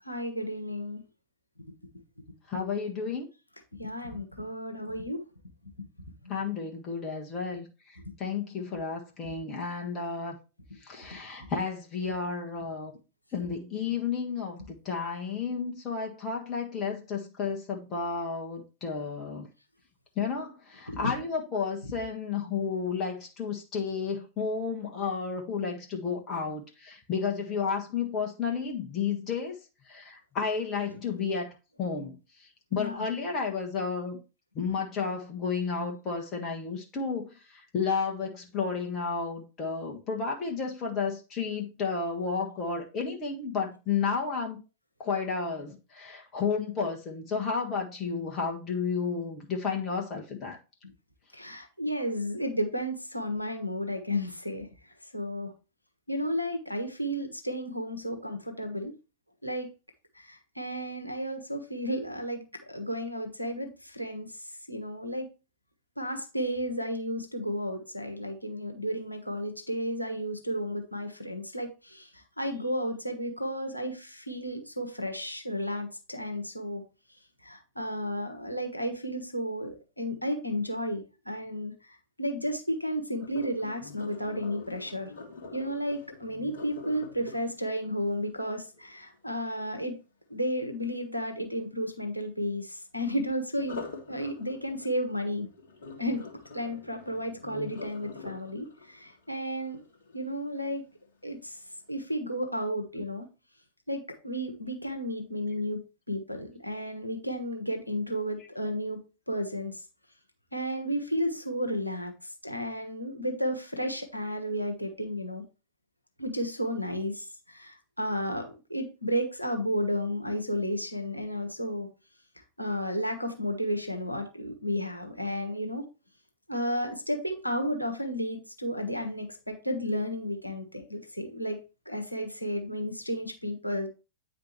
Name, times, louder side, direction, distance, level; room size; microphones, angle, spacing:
voice 1, 0.0-1.0 3.8-5.2 6.2-6.3 20.9-21.2 32.7-33.1 51.3-54.7 55.1-55.5 56.1-58.9 59.4-59.7 60.1-65.3 66.0-76.8 77.4-81.7 82.2-85.1 85.5-90.0 90.3-95.5 96.0-96.2 96.5-99.8 100.1-100.9 101.2-101.6 101.9-103.3 103.9-109.0 109.3-109.8 110.5-115.4 116.2-121.9 122.6-125.8 126.5-133.9, equal, 90° left, 1.3 m, -33 dB
voice 2, 2.5-3.3 6.3-10.3 10.8-12.9 13.3-19.5 20.2-29.6 29.9-34.2 34.5-44.6 45.0-50.6, left 5 dB, 35° left, 1.5 m, -32 dB
Sink (filling or washing), 83.2-89.2 93.5-100.6 101.1-101.4 101.9-102.0, left 3 dB, 60° left, 1.6 m, -45 dB
8.8 x 5.0 x 3.1 m
figure-of-eight pair, 90°, 0 cm